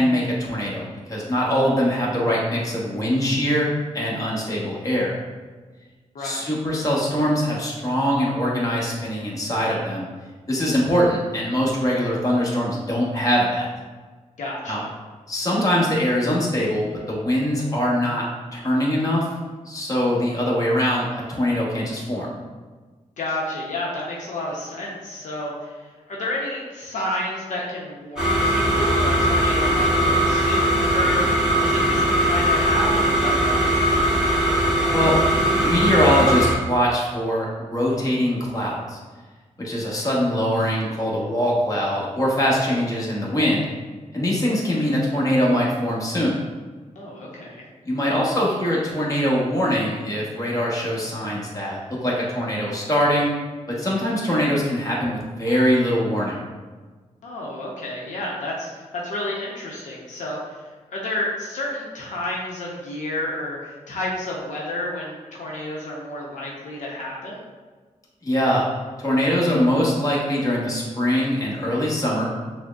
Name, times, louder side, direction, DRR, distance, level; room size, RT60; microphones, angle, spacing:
voice 1, 0.0-3.7 3.9-5.1 6.2-10.1 10.5-13.7 14.7-14.8 15.3-18.2 18.5-19.3 19.6-22.3 34.9-35.1 35.6-39.0 39.6-43.6 44.1-46.3 47.8-53.3 53.8-56.4 68.2-68.6 69.0-72.5, equal, 30° left, -4 dB, 1.1 m, -22 dB
voice 2, 6.1-6.5 14.4-14.9 23.2-34.2 47.0-47.7 57.2-67.4, left 1 dB, 75° left, -3 dB, 0.7 m, -31 dB
sound 1, 28.2-36.5, right 1 dB, 5° right, 1.2 m, -20 dB
6.0 x 2.1 x 2.3 m, 1.4 s
cardioid pair, 75°, 13 cm